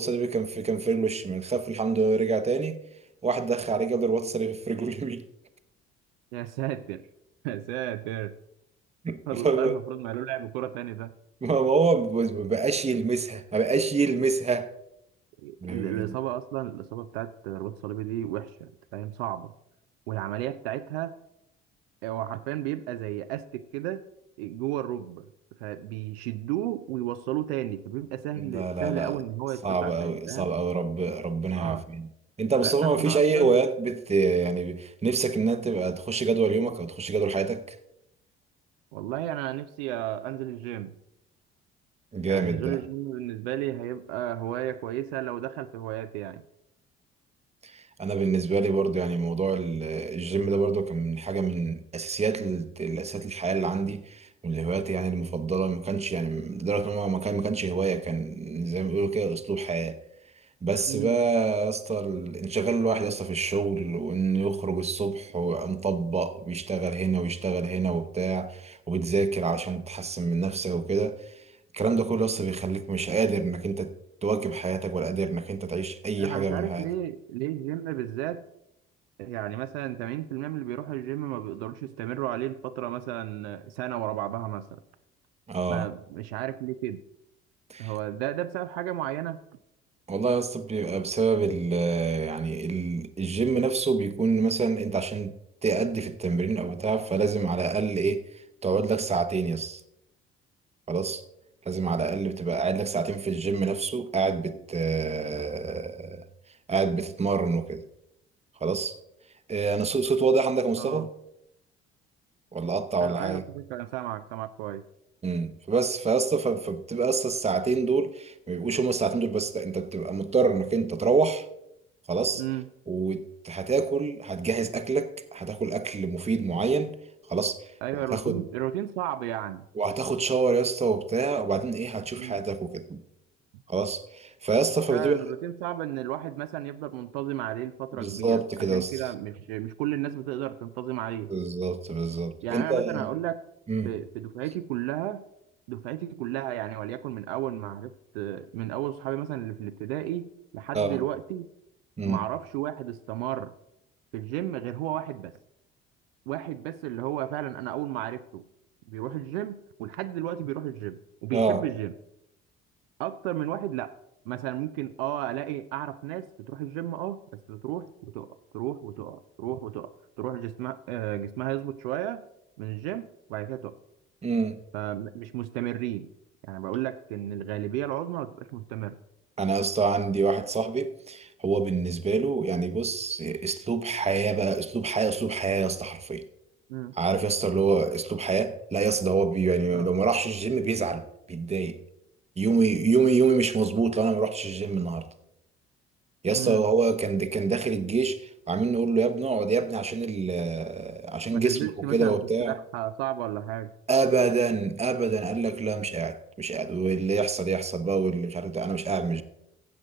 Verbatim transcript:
الصليبي كان في كان في رجله الشمال، خف الحمد لله رجع تاني. واحد دخل عليه جاب له الواد الصليبي في رجله اليمين. يا ساتر يا ساتر. والله ده المفروض ما له لعب كوره تاني ده. ما هو ما بقاش يلمسها، ما بقاش يلمسها. ال- الاصابه اصلا الاصابه بتاعت الرباط الصليبي دي وحشه، انت فاهم، صعبه. والعمليه بتاعتها هو حرفيا بيبقى زي استك كده جوه الركبه، فبيشدوه ويوصلوه تاني، فبيبقى سهل لا لا سهل قوي ان لا، هو صعب يتقطع تاني، أوي صعب فاهم. أوي، رب ربنا اه يعافينا. أنت يا مصطفى ما فيش أي اصلا هوايات بت يعني نفسك إنها تبقى تخش جدول يومك أو تخش جدول حياتك؟ والله انا نفسي انزل الجيم. يعني جامد نزول ده. الجيم بالنسبه لي هيبقى هوايه كويسه لو دخل في هواياتي يعني. انا بالنسبه لي برضو يعني موضوع ال- الجيم ده برضو كان من حاجه من اساسيات ال- الاساسيات الحياه اللي عندي، من الهوايات يعني المفضله. ما كانش يعني لدرجه ان هو ما كان ما كانش هوايه، كان زي ما بيقولوا كده اسلوب حياه. بس بقى امم يا اسطى الانشغال الواحد يا اسطى في الشغل، وانه يخرج الصبح ومطبق ويشتغل هنا ويشتغل هنا وبتاع، وبتذاكر عشان تحسن من نفسك وكده. الكلام ده كله اصلا بيخليك مش قادر انك انت تواكب حياتك، ولا قادر انك انت تعيش اي انا حاجه مش من عارف حياتك. ليه ليه الجيم بالذات. يعني مثلا ثمانين في المية من اللي بيروحوا الجيم ما بيقدروش يستمروا عليه لفتره مثلا سنه ورا بعضها مثلا. اه ما مش عارف ليه كده. هو ده ده بسبب حاجه معينه. والله يا اسطى بيبقى بسبب ال يعني ال- الجيم نفسه بيكون مثلا انت عشان تأدي في التمرين او بتاع، فلازم على الاقل ايه تقعد لك ساعتين يا اسطى. خلاص، لازم على الاقل بتبقى قاعد لك ساعتين في الجيم نفسه، قاعد بت آه، قاعد بتتمرن وكده. خلاص. آه، انا صوت صوت واضح عندك يا مصطفى اه ولا قطع ولا ايوه ايوه، حاجه؟ صدق انا سامعك سامعك كويس. امم فبس فاصلا ف- فبتبقى اصلا الساعتين دول ما بيبقوش هما الساعتين دول بس، لا انت بتبقى مضطر انك انت تروح. خلاص. امم وهتاكل، هتجهز اكلك، هتاكل اكل مفيد معين. خلاص. ايوه، الروتين وهتاخد الروتين صعب يعني. وهتاخد شاور يا اسطى وبتاع، وبعدين ايه هتشوف مم. حياتك وكده. خلاص. فيا اسطى فعلا فبتبقى الروتين صعب ان الواحد مثلا يفضل منتظم عليه لفتره كبيره، بالظبط كده يا عشان كده اسطى. مش مش كل الناس بتقدر تنتظم عليه. بالظبط بالظبط يعني انت. انا مثلا هقول لك، امم في في دفعتي كلها دفعتي كلها يعني، وليكن من اول ما عرفت، من اول صحابي مثلا اللي في الابتدائي لحد اه دلوقتي، ما امم اعرفش واحد استمر في الجيم غير هو واحد بس. واحد بس اللي هو فعلا انا اول ما عرفته بيروح الجيم، ولحد دلوقتي بيروح الجيم وبيحب اه الجيم. اكتر من واحد لا. مثلا ممكن اه الاقي اعرف ناس بتروح الجيم، اه بس بتروح وتقع، تروح وتقع، تروح وتقع، تروح جسمها آه جسمها يظبط شويه من الجيم وبعد كده تقع. امم فمش مستمرين. يعني بقول لك ان الغالبيه العظمى ما بتبقاش مستمره. انا اصلا عندي واحد صاحبي، هو بالنسبه له يعني بص اسلوب حياه بقى، اسلوب حياه اسلوب حياه يا اسطى حرفيا. امم عارف يا اسطى اللي هو اسلوب حياه، لا يا اسطى ده هو بي يعني لو اه ما راحش الجيم بيزعل بيتضايق. يومي يومي يومي مش مظبوط لو انا ما رحتش الجيم النهارده. يا اسطى امم هو كان كان داخل الجيش، وعاملين نقول له يا ابني اقعد يا ابني عشان ال عشان ما جسمك نزلتش وكده مثلا في وبتاع. سباحه صعبه ولا حاجه؟ ابدا ابدا، قال لك لا مش قاعد مش قاعد، واللي يحصل يحصل بقى، واللي مش عارف ده انا مش قاعد مش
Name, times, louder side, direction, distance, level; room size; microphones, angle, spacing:
voice 1, 0.0-2.8 3.2-5.2 9.0-9.7 11.4-14.7 15.6-16.1 28.4-29.2 29.6-32.1 32.4-37.8 42.1-42.8 47.6-60.0 60.6-71.2 71.7-73.9 74.2-76.9 85.5-85.9 87.7-87.9 90.1-98.3 98.6-99.8 100.9-101.2 101.7-106.2 106.7-107.8 108.6-109.0 109.5-111.1 112.5-113.4 115.2-121.5 122.1-122.4 122.9-126.9 127.3-128.4 129.8-133.0 133.7-135.2 138.0-139.0 141.3-143.1 143.7-143.9 150.7-151.0 152.0-152.2 161.3-161.6 174.2-174.6 179.4-186.3 187.0-191.8 192.4-195.1 196.2-202.5 203.9-209.2, right 5 dB, 20° right, 0.9 m, -26 dB
voice 2, 6.3-7.1 7.4-8.3 9.3-11.1 15.4-19.5 20.1-21.2 22.0-24.0 24.4-25.3 25.6-30.5 31.5-31.8 32.6-33.6 38.9-40.9 42.2-46.4 60.9-61.1 76.2-78.4 79.2-84.8 85.7-87.0 87.8-89.4 110.8-111.1 113.0-114.8 122.4-122.7 127.8-129.6 132.1-132.4 134.9-141.3 142.4-143.4 143.8-145.2 145.7-151.5 152.1-153.5 154.1-155.3 156.3-158.4 158.9-161.9 163.0-163.9 164.3-169.9 170.2-172.2 172.6-173.7 174.7-176.1 176.4-179.0 186.7-187.0 189.7-189.9 196.3-196.6 201.3-202.2 202.5-203.7 205.5-205.6, right 14 dB, 75° right, 0.5 m, -33 dB
15.0 x 7.4 x 3.8 m
figure-of-eight pair, 50°, 30 cm